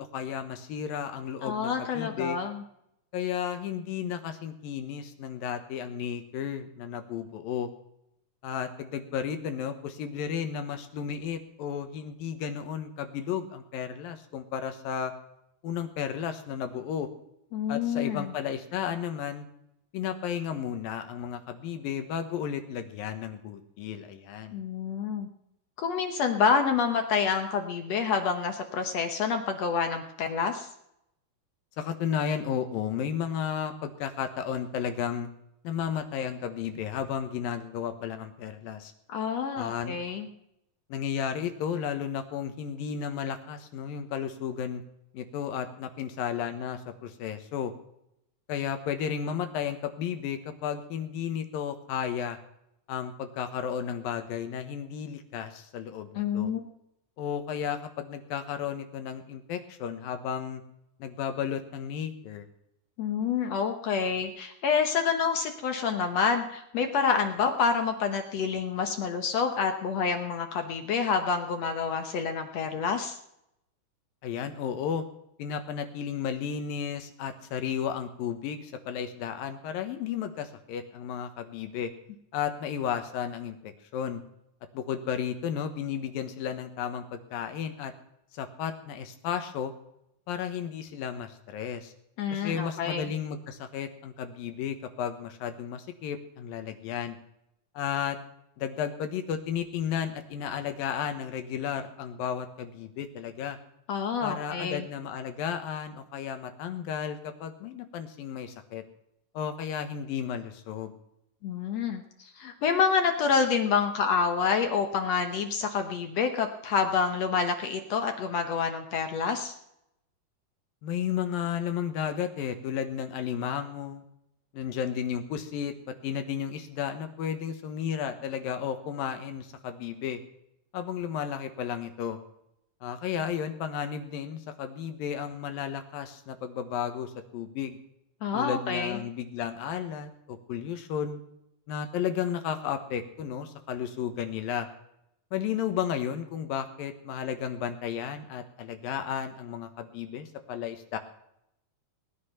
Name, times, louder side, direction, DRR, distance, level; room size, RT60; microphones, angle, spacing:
voice 1, 0.0-2.4 3.1-7.7 8.4-15.1 15.6-17.1 17.7-19.5 19.9-24.6 31.8-35.3 35.6-38.9 39.6-40.0 40.9-44.8 45.1-47.7 48.5-52.4 52.9-56.5 57.2-60.6 61.0-62.5 74.2-75.0 75.4-81.9 82.3-84.2 84.7-87.9 88.3-89.7 90.3-91.9 92.3-97.2 97.7-98.2 98.6-103.6 104.2-108.8 109.3-110.9 120.8-124.0 124.5-125.7 126.0-130.2 130.7-132.2 132.8-137.8 138.3-141.2 141.7-144.7 145.3-151.0, left 8 dB, 85° left, 8 dB, 3.0 m, -33 dB
voice 2, 1.4-2.6 17.5-18.3 24.5-25.3 25.8-30.7 39.1-40.3 56.2-56.6 63.0-73.2 92.2-93.1 103.9-104.9 111.4-119.5 138.2-139.0, left 6 dB, 65° left, 6 dB, 1.8 m, -28 dB
19.0 x 10.0 x 5.8 m, 0.79 s
omnidirectional pair, 4.0 m